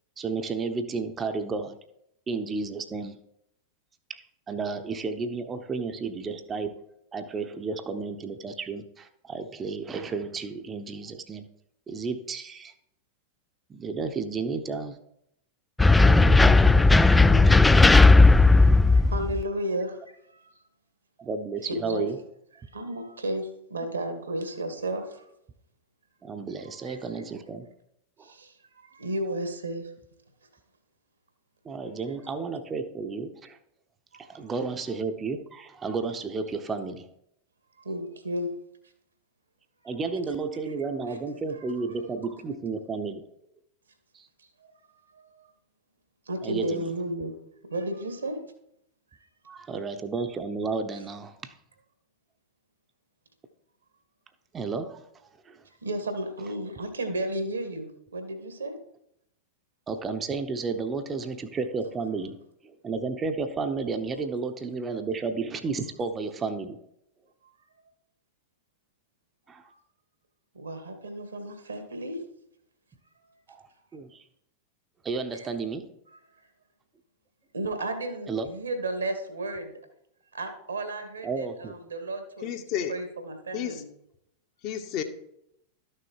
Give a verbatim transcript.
So make sure everything carry God in Jesus' name. And uh, if you're giving your offering, your seed, you just type, I pray for, just comment in the chat room. I play, I pray with you in Jesus' name. Is it, I don't know if it's Janita. Hallelujah. God bless you. How are you? I'm okay. By God's grace, yourself? I'm blessed. Where are you connecting from? U S A. All right, Jenny, I want to pray for you. God wants to help you, and God wants to help your family. Thank you. I get in the Lord telling you right now, I'm praying for you, there shall be peace in your family. I, I get it. What did you say? All right, I'm going to, I'm louder now. Hello? Yes, I'm, I can barely hear you. What did you say? Okay, I'm saying to say the Lord tells me to pray for your family. And as I'm praying for your family, I'm hearing the Lord tell me right now there shall be peace over your family. What happened over my family? Are you understanding me? No, I didn't Hello? hear the last word. I, all I heard oh, is um, the Lord told me to pray for my family. He's, he said,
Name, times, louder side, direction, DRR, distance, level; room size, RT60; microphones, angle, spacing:
voice 1, 0.2-1.8 2.3-3.2 4.1-6.8 7.1-11.5 11.9-12.7 13.7-15.0 16.0-17.8 21.2-22.2 26.2-27.7 31.6-33.6 34.2-37.1 39.8-43.3 44.1-44.3 46.4-46.9 49.5-51.5 54.5-55.1 55.4-55.6 59.9-66.8 69.5-69.6 73.5-73.7 73.9-74.2 75.0-75.9 78.3-78.5 81.2-81.7, right 4 dB, 20° right, 8 dB, 0.9 m, -32 dB
sound 1, 15.8-19.4, left 3 dB, 5° left, 0.3 m, -16 dB
voice 2, 19.1-20.5 21.6-22.0 22.7-25.2 26.8-27.0 28.2-29.9 37.8-38.5 41.1-41.2 45.1-45.4 46.3-47.3 47.7-48.4 55.8-58.7 70.5-72.2 75.3-75.5 77.5-79.8 80.3-82.5 82.9-83.9, right 1 dB, 75° right, 7 dB, 1.9 m, -33 dB
voice 3, 82.4-83.0 83.5-83.8 84.6-85.0, left 9 dB, 40° left, 5 dB, 1.3 m, -31 dB
12.5 x 6.6 x 4.6 m, 0.76 s
figure-of-eight pair, 90°, 0 cm